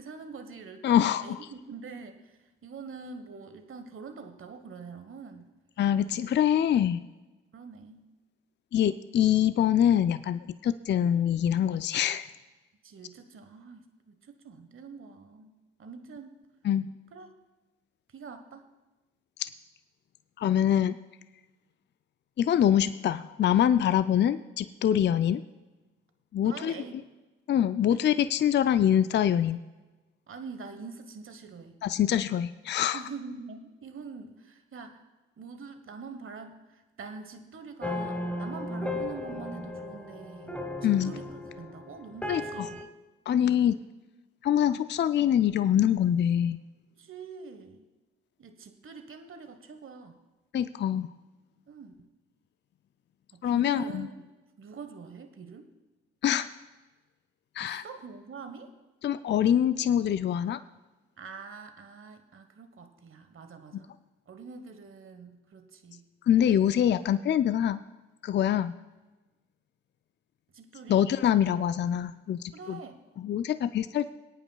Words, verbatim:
사는 거지를 어. 또 애기 근데 이거는 뭐 일단 결혼도 못하고 그런 애랑은 아, 그치. 그래. 그러네. 이게 이 번은 약간 미처증이긴 한 거지. 그치 외초증 아 외초증 안 되는 거야. 아무튼 응. 그래 비가 왔다. 그러면은 이건 너무 쉽다. 나만 바라보는 집돌이 연인. 모두에게, 아니 어, 모두에게 친절한 인싸 연인. 아니 나 인스타 진짜 싫어해. 나 진짜 싫어해. 이건 야 모두 나만 바라 나는 집돌이가 나만 바라보는 것만 해도 좋은데 응. 집돌이까지 된다고? 너무 그러니까. 싫지. 아니, 평생 속 썩이는 일이 없는 건데. 그치. 야 집돌이 겜돌이가 최고야. 그러니까. 응. 아 그러면 비는 누가 좋아해? 비를? 있어? 그런 사람이? 좀 어린 친구들이 좋아하나? 아, 아, 아, 그럴 것 같아. 야, 맞아, 맞아. 어린애들은 그렇지. 근데 요새 약간 트렌드가 그거야. 집돌이? 너드남이라고 하잖아. 요 집돌이. 그래. 요새 다 비슷할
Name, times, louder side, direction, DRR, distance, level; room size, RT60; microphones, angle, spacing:
voice 1, 0.0-5.5 6.1-6.3 7.5-8.0 12.8-16.4 17.1-17.3 18.1-18.7 26.4-27.1 28.0-28.1 30.3-31.8 32.9-35.0 35.4-42.8 43.5-43.8 47.0-47.9 48.4-50.2 51.7-52.1 53.3-54.3 54.6-55.7 57.6-58.7 61.2-63.9 64.3-66.1 70.5-71.1 72.5-73.0, right 5 dB, 45° right, 7 dB, 1.3 m, -45 dB
voice 2, 0.8-1.4 5.8-7.0 8.7-12.3 16.6-16.9 19.4-19.5 20.4-21.0 22.4-25.4 26.3-26.7 27.5-29.6 31.8-33.0 40.8-41.1 42.3-42.7 43.3-43.8 44.4-46.6 50.5-51.1 53.4-54.1 56.2-56.5 57.6-57.8 59.0-60.6 66.3-67.8 68.2-68.7 70.9-72.4 72.7-72.8 73.2-74.2, left 10 dB, 40° left, 13 dB, 0.5 m, -24 dB
sound 1, 37.8-42.8, left 1 dB, 5° left, 1.4 m, -36 dB
26.5 x 8.9 x 2.4 m, 1.2 s
hypercardioid pair, 45°, 29 cm